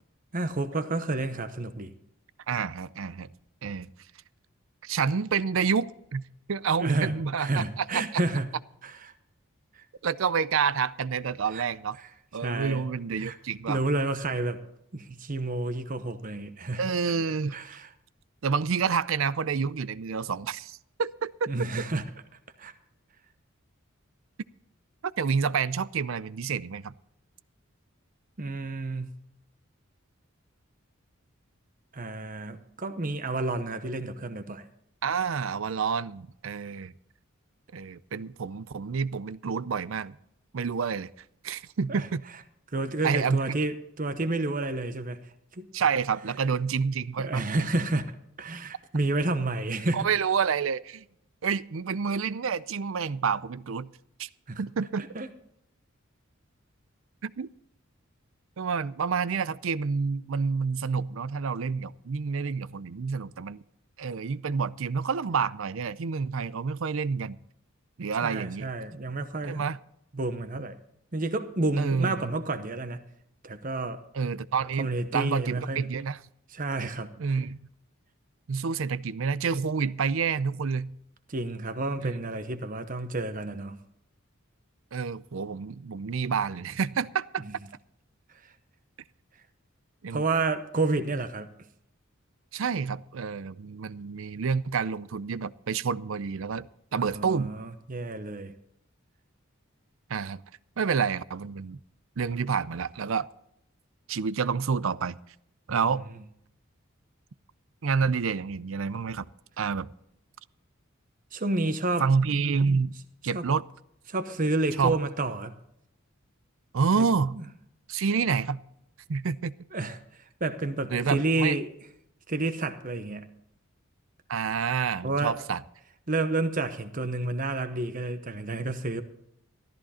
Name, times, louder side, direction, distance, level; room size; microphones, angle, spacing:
voice 1, 0.3-1.9 6.8-8.5 8.8-9.1 11.5-11.7 12.0-12.1 12.4-12.9 13.2-13.4 13.7-14.6 14.9-16.8 17.5-17.9 21.5-22.0 22.6-22.7 28.4-29.1 31.9-34.6 41.9-42.1 42.7-45.2 45.5-45.7 47.2-48.1 48.4-50.1 54.5-54.6 55.0-55.3 68.2-69.6 70.1-70.8 71.1-73.0 73.4-74.0 74.8-75.8 76.5-77.1 81.3-83.8 87.4-87.6 90.1-91.5 97.0-98.5 105.7-105.8 111.3-112.1 113.3-113.4 114.1-115.5 116.9-117.1 119.7-120.0 120.4-121.7 122.3-123.3 125.0-125.4 126.1-129.0, right 2 dB, 40° right, 0.9 m, -30 dB
voice 2, 2.5-3.3 3.6-3.9 4.8-6.2 6.5-8.0 10.0-12.0 12.3-13.8 16.8-17.6 18.4-21.5 25.2-26.9 35.0-36.9 37.7-40.1 40.5-41.1 41.4-42.2 43.0-43.6 45.7-47.5 49.9-51.0 51.4-53.9 54.2-54.3 54.6-55.0 57.2-57.5 58.6-63.6 64.0-67.4 68.0-68.7 69.4-69.8 71.8-72.3 74.1-76.2 77.2-77.6 78.5-80.9 82.0-82.1 84.9-87.4 90.0-90.2 92.5-97.5 100.1-100.4 100.8-101.8 102.2-103.3 104.1-105.1 105.7-106.1 107.8-109.3 109.6-109.9 112.0-112.9 113.2-113.6 114.8-115.0 116.7-117.4 117.9-118.6 119.1-119.5 120.9-121.6 124.3-125.6, right 5 dB, 70° right, 0.5 m, -28 dB
14.0 x 13.5 x 4.3 m
head